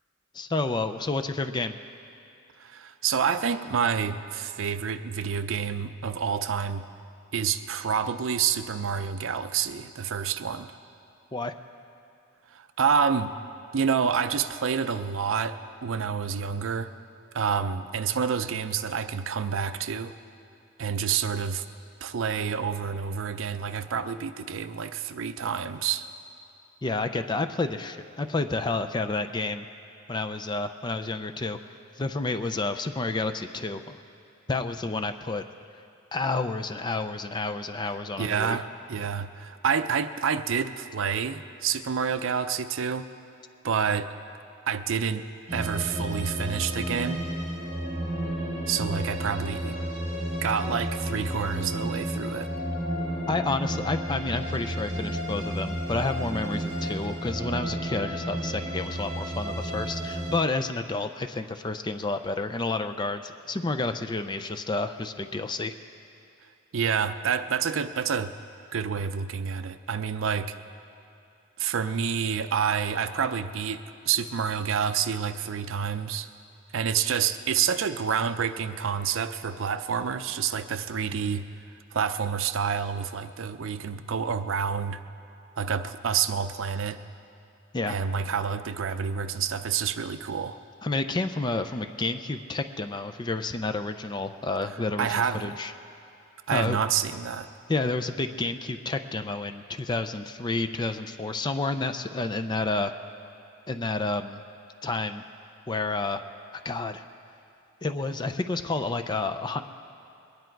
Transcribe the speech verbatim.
So, uh, so what's your favorite game? So I think my favorite video game of all time is probably Super Mario Galaxy, the first one. Why? Um, you know, I just played it a lot when I was younger. Um, and it's one of those games that I can come back to and just sort of play over and over again. Like I've probably beat the game like three times. Yeah, I get that. I played the shit. I played the hell out of that game when I was uh when I was younger too. So for me, it was uh Super Mario Galaxy two. That was the one I put hours and hours and hours and hours on on the Wii. Yeah, yeah. I, I I did play Super Mario Galaxy two, but I didn't ever fully finish the game. So like I probably got like three quarters of the way through it. I honestly, I, I mean, I'm pretty sure I finished both of them, but I have more memories of two because when I was a kid, I just thought the second game was a lot more fun than the first. But as an adult, I think the first game's a lot better in a lot of regards. Super Mario Galaxy two to me is just uh just a big D L C. Yeah, that that's a good that's a good way of looking at it. I mean, like for me, I I've probably beat Super Mario Galaxy like three times. And it's just it's such a groundbreaking concept for platformers, just like the three D platformer style with like the where you can go around like a, a small planet Yeah. and like how like the gravity works and stuff. It's just really cool. I mean, it came from a from a GameCube tech demo. If you've ever seen that original uh, that I original have footage, I have uh, not seen that. yeah, there was a big GameCube tech demo in two thousand three, two thousand four, somewhere in that s- uh, in that uh in that um time where uh God, it was I think it was called like a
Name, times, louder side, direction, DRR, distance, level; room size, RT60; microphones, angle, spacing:
voice 1, 0.3-1.8 11.3-11.5 26.8-29.7 30.1-31.6 32.0-34.0 34.5-35.4 36.1-38.6 53.3-65.7 87.7-88.0 90.8-95.7 96.5-96.8 97.7-102.9 103.7-104.4 104.8-105.2 105.7-106.2 106.6-107.0 107.8-109.6, left 3 dB, 20° left, 8 dB, 0.4 m, -30 dB
voice 2, 2.6-6.8 7.3-10.8 12.5-13.3 13.7-16.9 17.3-20.1 20.8-21.6 22.0-26.1 38.2-43.1 43.6-44.1 44.7-45.2 45.5-47.2 48.7-49.7 50.4-52.5 66.7-68.3 68.7-70.5 71.6-76.3 76.7-81.5 81.9-85.0 85.6-87.0 87.9-90.6 95.0-95.6 96.5-97.5, right 7 dB, 65° right, 11 dB, 0.5 m, -28 dB
sound 1, 45.5-60.4, right 1 dB, 35° right, 3.4 m, -32 dB
22.0 x 10.0 x 4.6 m, 2.7 s
head